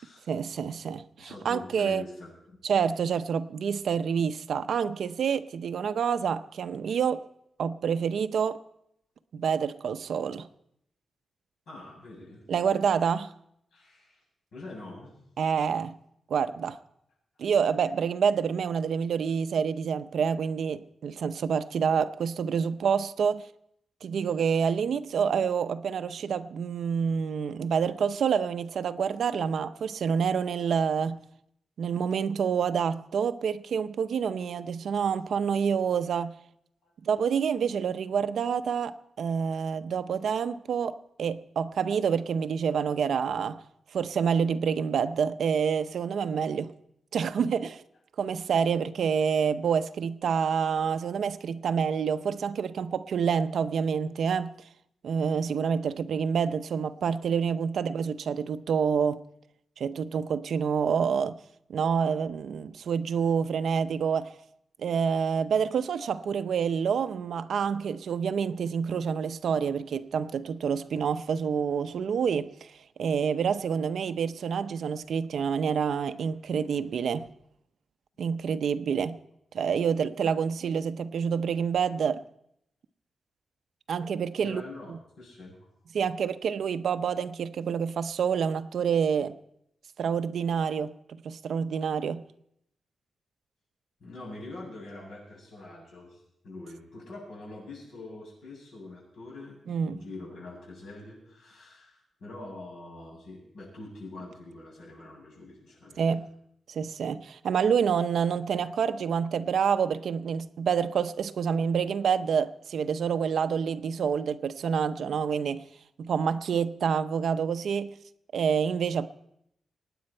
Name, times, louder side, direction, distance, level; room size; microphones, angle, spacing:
voice 1, 0.3-2.0 2.6-7.2 7.6-8.6 9.3-10.5 12.5-13.3 15.4-16.0 16.3-16.8 17.4-23.5 24.0-31.2 31.8-36.4 37.0-43.6 43.9-46.7 47.1-47.8 48.2-54.6 55.0-59.2 59.8-61.4 61.7-64.3 64.8-77.3 78.2-79.2 79.5-82.2 83.9-84.6 84.9-85.0 85.9-89.3 90.0-90.9 91.2-92.3 99.7-100.0 106.0-106.3 106.7-115.7 116.0-117.9 118.3-119.1, right 7 dB, 70° right, 0.6 m, -27 dB
voice 2, 1.2-2.3 11.7-12.4 13.7-14.2 14.5-15.1 36.8-36.9 84.4-85.7 94.0-106.0, left 2 dB, 80° left, 7.8 m, -44 dB
24.0 x 9.8 x 4.4 m
wide cardioid pair, 175°, 0 cm